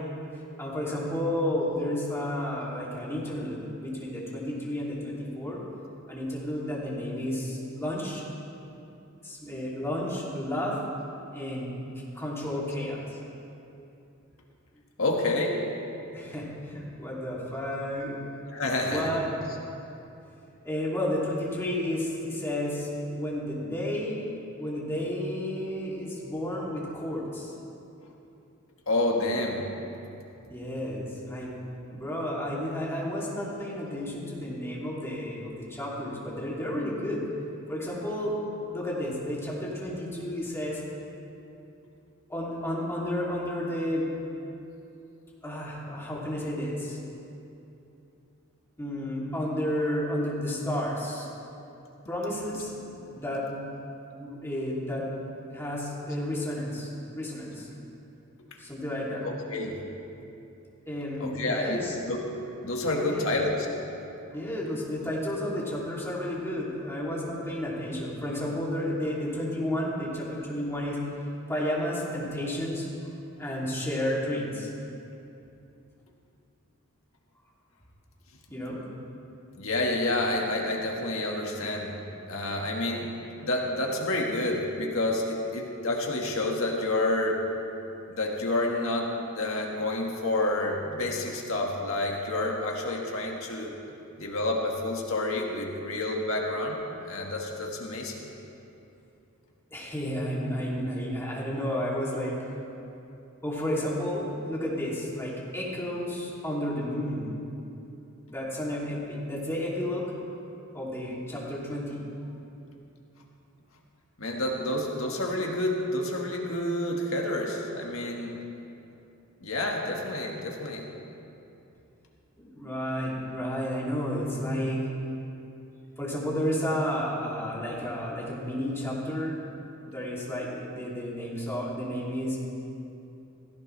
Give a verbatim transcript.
Uh, for example, there's uh, like an interlude between the twenty-three and the twenty-four, an interlude that the name is Launch, uh, Launch, Love, and Control Chaos. Okay. What the fuck? What? Uh, well, the twenty-three is, it says, when the day, when the day is born with chords. Oh, damn. Yes, like, bro, I, I, I was not paying attention to the name of the of the chapters, but they're, they're really good. For example, look at this. The chapter twenty-two, it says, on, on under under the, uh, how can I say this? Mm, under under the stars, promises that uh, that has uh, resonance, resonance, something like that. Okay. And Okay, I, tho- those are good titles. yeah, those, the titles of the chapters are really good. I was not paying attention. For example, the, the, the twenty-one, the chapter twenty-one is pajamas, temptations, and shared dreams. You know? Yeah, yeah, yeah. I, I, I definitely understand. Uh, I mean, that that's very good because it, it actually shows that you're that you are not uh, going for basic stuff. Like you are actually trying to develop a full story with real background, and that's that's amazing. Yeah, I, I, I, I don't know. I was like, oh, for example, look at this, like echoes under the moon. That's an epi- that's the epilogue of the chapter twenty. Man, that, those those are really good. Those are really good headers. I mean, yeah, definitely, definitely. Right, right. I know. It's like, for example, there is a, a like a like a mini chapter. There is like the, the name. So the name is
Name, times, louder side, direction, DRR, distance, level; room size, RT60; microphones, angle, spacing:
voice 1, 0.6-5.6 6.1-8.2 9.2-10.8 11.3-11.7 12.1-13.2 16.1-18.2 18.9-19.3 20.6-24.2 24.6-27.5 30.5-31.5 31.8-37.2 37.7-38.4 38.7-40.8 42.3-44.1 45.4-47.0 48.8-51.3 52.1-53.5 54.1-55.1 55.5-57.7 58.6-59.2 60.9-61.9 63.1-63.3 64.3-71.0 71.5-72.9 73.4-74.7 78.5-79.3 99.7-102.3 103.4-107.3 108.3-110.0 110.7-112.1 122.4-124.9 126.0-129.4 129.8-132.4, left 1 dB, 10° left, -6 dB, 3.0 m, -32 dB
voice 2, 15.0-15.6 18.5-19.1 25.9-26.2 28.9-29.7 59.2-59.8 61.2-61.8 62.1-62.2 62.6-63.7 79.6-82.0 82.3-83.1 83.4-87.4 88.1-93.7 94.2-96.8 97.1-98.2 114.2-118.4 119.4-120.9, left 2 dB, 70° left, 0 dB, 1.8 m, -29 dB
17.5 x 16.0 x 3.4 m, 2.8 s
head